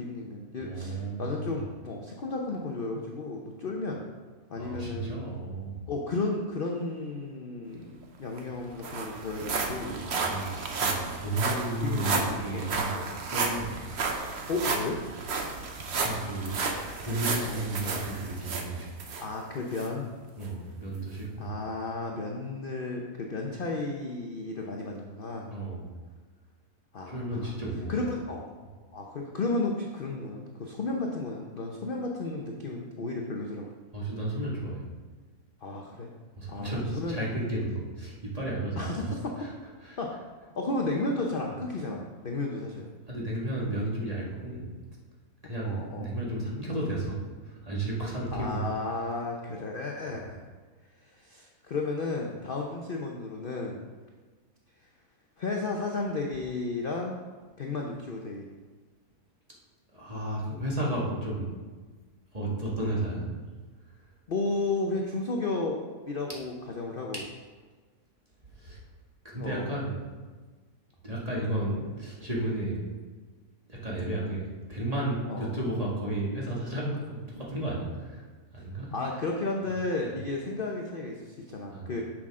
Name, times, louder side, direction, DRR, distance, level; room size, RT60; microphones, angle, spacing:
voice 1, 0.0-4.0 4.5-5.2 5.9-10.0 11.8-13.0 14.5-15.0 17.5-17.6 19.2-20.2 21.4-25.5 26.9-27.5 27.9-28.4 28.9-33.7 35.6-36.1 36.5-37.3 38.8-39.3 40.0-40.1 40.6-42.9 45.6-46.0 48.3-50.4 51.0-53.8 55.4-57.2 57.6-58.4 64.3-65.8 66.1-67.2 69.4-69.7 75.3-75.5 78.9-82.0, left 3 dB, 45° left, 0 dB, 0.7 m, -33 dB
voice 2, 0.6-1.6 4.5-5.8 9.9-13.8 16.0-16.6 17.0-18.9 20.4-21.5 25.5-25.9 27.1-27.9 33.9-34.8 36.4-39.5 39.8-40.0 43.1-44.7 45.4-48.9 50.1-50.2 59.9-61.4 62.3-63.2 68.5-68.8 69.2-70.0 71.0-72.8 73.7-78.2 78.5-78.9 81.7-81.9, right 1 dB, 25° right, -5 dB, 1.8 m, -33 dB
sound 1, 8.0-8.1 8.4-19.2 19.7-19.9 20.4-20.5, right 4 dB, 50° right, 1.0 m, -32 dB
10.0 x 6.3 x 3.7 m, 1.4 s
omnidirectional pair, 1.7 m